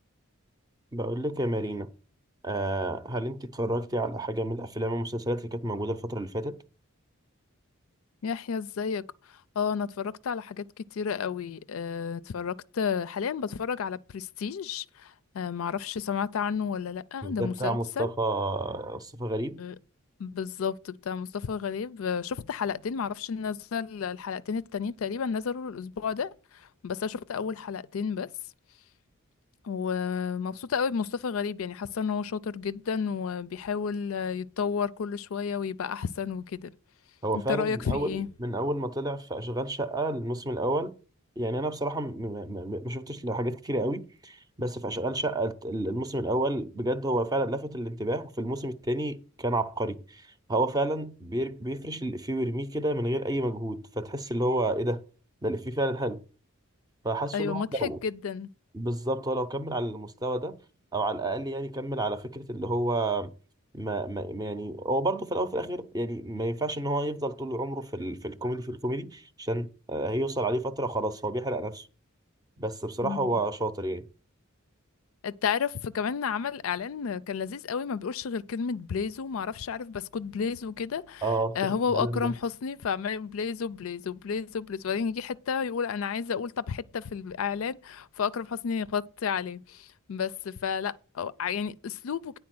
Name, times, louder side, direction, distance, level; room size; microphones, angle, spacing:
voice 1, 0.9-1.9 2.4-6.6 17.2-19.6 37.2-40.9 41.4-55.0 55.4-56.2 57.0-58.0 58.7-60.6 60.9-63.3 63.7-71.9 72.6-74.1 81.2-81.6 81.9-82.3, right 1 dB, 20° right, 0.6 m, -30 dB
voice 2, 8.2-9.0 9.6-18.1 19.6-19.8 20.2-28.3 29.6-36.7 37.3-38.3 57.3-58.5 73.0-73.3 75.2-81.2 81.6-92.4, left 6 dB, 70° left, 0.4 m, -31 dB
9.5 x 4.5 x 7.7 m
head